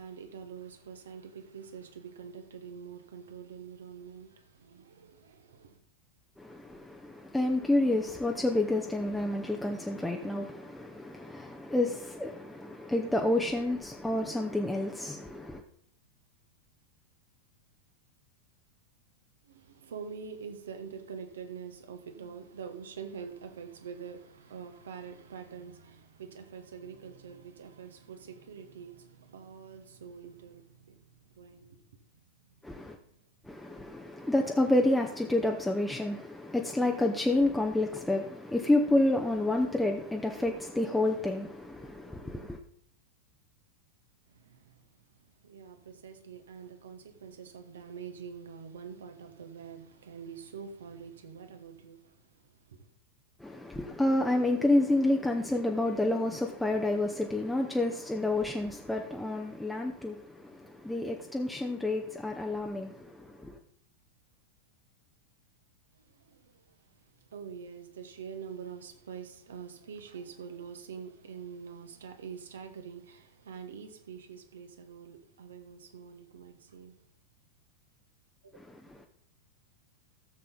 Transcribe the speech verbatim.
and it allows for scientific research to be conducted in more controlled environment. I am curious, what's your biggest environmental concern right now? Is it the oceans or something else? For me, it's the interconnectedness of it all. The ocean health affects weather uh, parent patterns, which affects agriculture, which affects food security. It's also intertwined. That's a very astute observation. It's like a chain complex web. If you pull on one thread, it affects the whole thing. Yeah, precisely. And the consequences of damaging uh, one part of the web can be so far-reaching. What about you? Uh, I'm increasingly concerned about the loss of biodiversity, not just in the oceans but on land too. The extinction rates are alarming. Oh yes, the sheer number of spice, uh, species we're losing in uh, sta- is staggering, and each species plays a role, however small it might seem.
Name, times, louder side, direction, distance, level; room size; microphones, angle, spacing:
voice 1, 0.0-5.8 19.4-31.8 32.1-32.2 32.7-33.2 44.3-44.8 45.4-52.9 65.9-77.0 78.4-78.6, right 6 dB, 65° right, 1.3 m, -46 dB
voice 2, 6.4-15.6 32.6-33.0 33.4-42.6 53.4-63.6 78.5-79.1, left 2 dB, 5° left, 0.9 m, -29 dB
14.0 x 7.2 x 4.0 m
figure-of-eight pair, 90°, 0 cm